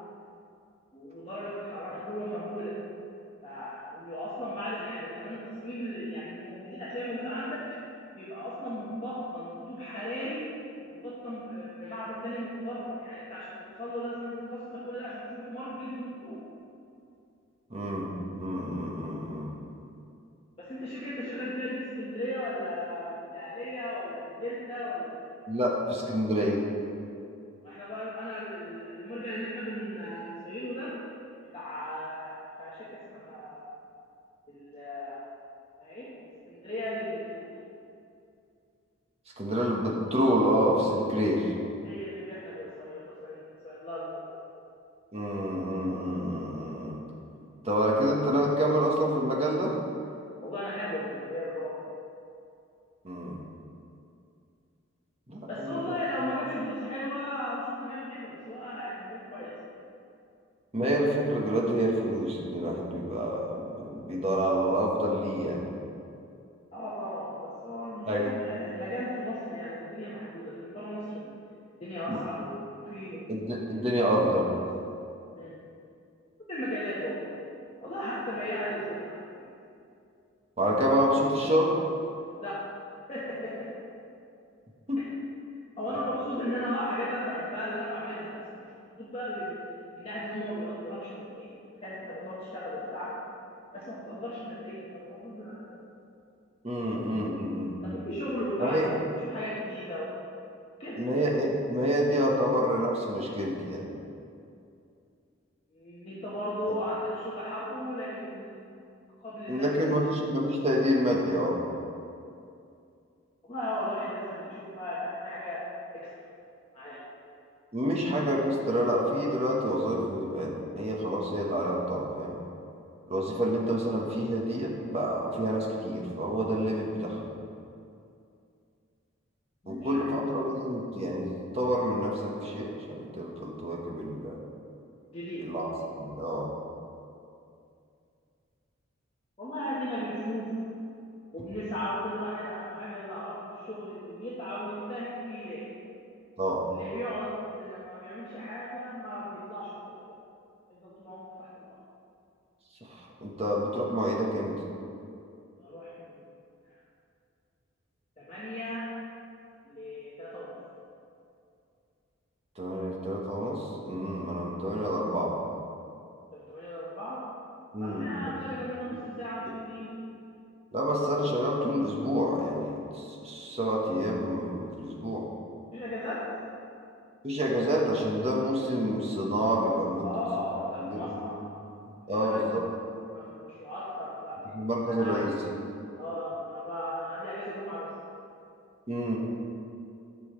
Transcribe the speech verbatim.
ودرجه الحراره جوه موجوده. ف واصلا بعد يعني كمان التصميم اللي يعني الموجودين اسامي موجوده عندك بيبقى اصلا متبطن بطوب حراري، ومتبطن ب- بمعدن تاني متبطن. يعني انت عشان توصل له لازم تكسر كل ده عشان تشوف المارك اللي في الطوب. امم امم امم بس انت الشركه اللي انت شغال فيها دي في اسكندريه ولا في الدقهليه ولا في الدلتا ولا فين؟ لا، في اسكندريه. ما احنا بقى انا ال- المرجع اللي احنا بنصينه ده بتاع بتاع شركه اسمها ال- اسمها ايه، اسكندريه للبترول. اسكندريه البترول، اه، في سيدي كرير. هي دي اللي احنا بنصين بنصين بنصين لها الموتور. امم طب على كده انت ناوي تكمل اصلا في المجال ده؟ والله انا حابب المجال اه. امم لا، بس حلو والله جدا. لو ما جابش فلوس حلوه هنشوف مجال غيره، بس هو يعني مجال كويس. ما هي الفكرة دلوقتي هي الفلوس، ان الواحد بيبقى بيدور على الافضل ليه يعني. اه طبعا، بس هو المشكله أي. الم- المجال في مصر يعني الدنيا محدوده، لكن بره مصر الدنيا واسعه وفي الد- الدنيا افضل. فرص. مم. كل المجالات والله. والله حتى بعيد عن الزيت عندك في مصر. وعلى كده بقى مبسوط في الشغل؟ لا. هو انا مبسوط ان انا اه حاجات انا بحبها اللي انا بعملها، بس مش مبسوط بقى ب... من ناحيه ان هم ما بيقدركش النتائج. تخيل انت بتقعد تشتغل وتتعب بس ما بتقدرش النتائج، طب هو غصب عنك بقى. امم امم لكن في شغل ما هي وتعب وبتشوف حاجه جديده وكده. ما هي ما هي دي يعتبر نفس مشكلتي يعني. ان انت برضو عندك شغل حبه لكن مقابل المادي لكن ما مش. فيش ما فيش تقدير مادي، اه. والله هو الواحد لازم يشوف بقى يتعلم اي حاجه اكسترا معاه. مش حاجة اكسترا، لا، في دلوقتي وظائف بقت هي خلاص هي اللي عليها الطلب يعني. الوظيفة اللي انت مثلا فيها ديت بقى فيها ناس كتير، فهو ده الليميت بتاعها. مش وكل عارف. فترة لازم ت- يعني تطور من نفسك في شيء عشان تفضل تواكب ال- جديد. العصر ال- اه والله ادينا بنشوف وبنسعى، وكل واحد اهم حاجه اللي اعرفه في الشغل اللي بيتعب ويجتهد بيلاقي. طبعا. اللي بيقعد ما بيعملش حاجه ما بيطلعش فوق خالص، يفضل طول عمره تحت الارض. صح. انت بتروح مواعيدك امتى؟ بروح من تمانية ل تلاتة ونص. تمانية لتلاتة ونص. امم انا من تمانية لأربعة. انت من تمانية ل اربعة؟ طب امم يا بس فرق ما بيننا نص ساعه مش كتير. لا، بس انا شغال طول الاسبوع يعني س- سبعة ايام في الاسبوع. مفيش اجازات. مفيش اجازات عشان ده موسم صناعة بيبقى لمدة ست اه انت في شهور مصنع. اه، احنا بالظبط. احنا في المشروعات فبتبقى في المركز انا. الرئيسي. اه انا بقى انا عندي اجازه جمعه بس. امم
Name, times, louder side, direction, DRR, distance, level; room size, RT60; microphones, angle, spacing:
voice 1, 0.9-2.8 3.4-7.8 8.1-10.4 10.7-16.4 20.6-25.2 27.6-30.9 31.5-33.6 34.5-35.2 35.8-37.5 41.8-44.3 50.4-51.8 55.5-59.5 66.7-71.3 71.8-72.5 72.8-73.3 73.8-74.1 74.4-74.6 75.4-75.5 76.5-77.4 77.8-79.2 82.4-82.6 83.1-83.7 85.0-85.1 85.8-88.7 89.0-89.6 89.9-93.2 93.7-95.8 96.8-96.9 97.8-100.1 100.8-101.0 105.7-108.7 109.2-109.9 113.4-116.1 116.7-117.0 129.6-130.1 135.1-135.5 139.4-140.6 141.3-145.7 146.7-150.1 150.7-151.8 155.6-156.2 158.2-158.9 159.6-160.6 166.3-167.2 167.8-169.9 175.7-176.3 180.0-181.5 182.1-182.4 183.1-184.4 184.9-185.3 186.0-187.9, equal, 30° left, -10 dB, 1.5 m, -36 dB
voice 2, 17.7-19.5 25.5-26.6 39.4-41.5 45.1-47.0 47.6-49.8 53.0-53.4 55.3-55.9 60.7-65.6 68.1-68.3 72.1-72.2 73.3-74.4 80.6-81.8 84.9-85.0 96.6-97.8 98.6-98.9 101.0-103.8 109.5-111.6 117.7-122.4 123.1-127.2 129.7-134.4 135.4-136.5 146.4-146.6 152.8-154.6 162.6-165.3 167.7-168.2 170.7-175.3 177.2-180.1 180.8-181.3 182.1-182.6 184.5-185.3 188.9-189.2, equal, 30° right, -2 dB, 1.4 m, -28 dB
14.0 x 6.1 x 3.4 m, 2.5 s
head